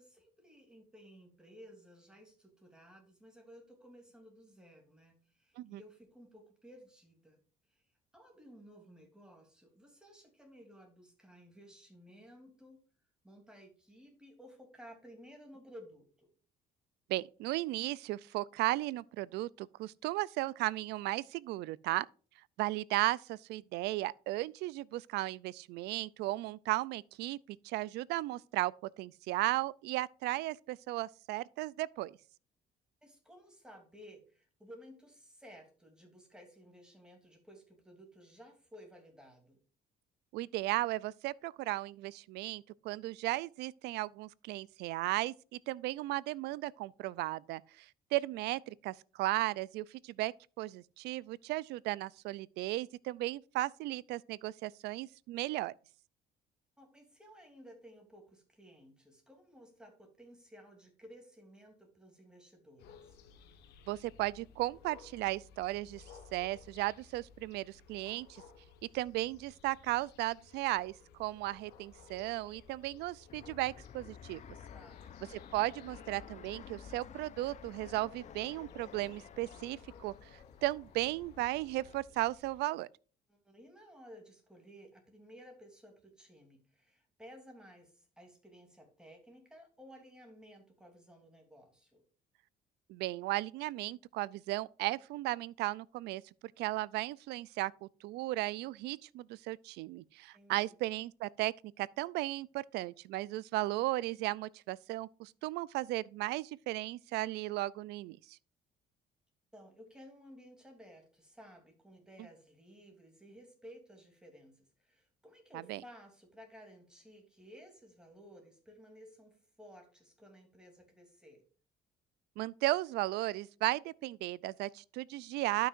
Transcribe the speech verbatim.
Sempre entrei em empresas já estruturadas, mas agora eu estou começando do zero, né? E Uhum. eu fico um pouco perdida. Ao abrir um novo negócio, você acha que é melhor buscar investimento, montar equipe ou focar primeiro no produto? Bem, no início, focar ali no produto costuma ser o caminho mais seguro, tá? Validar essa sua ideia antes de buscar um investimento ou montar uma equipe te ajuda a mostrar o potencial e atrai as pessoas certas depois. Mas como saber o momento certo de buscar esse investimento depois que o produto já foi validado? O ideal é você procurar um investimento quando já existem alguns clientes reais e também uma demanda comprovada. Ter métricas claras e o feedback positivo te ajuda na solidez e também facilita as negociações melhores. Bom, mas se eu ainda tenho poucos clientes, como mostrar potencial de crescimento para os investidores? Você pode compartilhar histórias de sucesso já dos seus primeiros clientes e também destacar os dados reais, como a retenção e também os feedbacks positivos. Tá. Você pode mostrar também que o seu produto resolve bem um problema específico, também vai reforçar o seu valor. Hum, E na hora de escolher a primeira pessoa para o time, pesa mais a experiência técnica ou o alinhamento com a visão do negócio? Bem, o alinhamento com a visão é fundamental no começo, porque ela vai influenciar a cultura e o ritmo do seu time. A Entendi. experiência técnica também é importante, mas os valores e a motivação costumam fazer mais diferença ali logo no início. Então, eu quero um ambiente aberto, sabe? Com Hum, ideias livres e respeito às diferenças. Como é que eu Tá bem? faço para garantir que esses valores permaneçam fortes quando a empresa crescer? Manter os valores vai depender das atitudes diárias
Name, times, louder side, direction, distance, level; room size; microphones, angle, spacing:
voice 1, 0.0-7.4 7.7-7.8 8.1-12.8 13.2-16.3 33.0-39.6 56.8-63.2 74.7-75.1 83.3-92.0 100.3-100.8 109.5-121.4, equal, 5° right, 2.9 m, -56 dB
voice 2, 17.1-22.1 22.6-27.4 27.6-32.1 40.3-55.7 63.9-66.0 66.3-68.4 68.9-70.9 71.2-74.4 75.3-82.9 92.9-108.4 112.2-112.3 115.7-115.8 122.4-125.7, right 18 dB, 80° right, 0.4 m, -35 dB
sound 1, 62.8-82.6, left 6 dB, 90° left, 1.2 m, -58 dB
Fixed-wing aircraft airplane, 73.3-82.0, left 8 dB, 45° left, 0.6 m, -53 dB
12.0 x 6.0 x 2.5 m
cardioid pair, 110°, 17 cm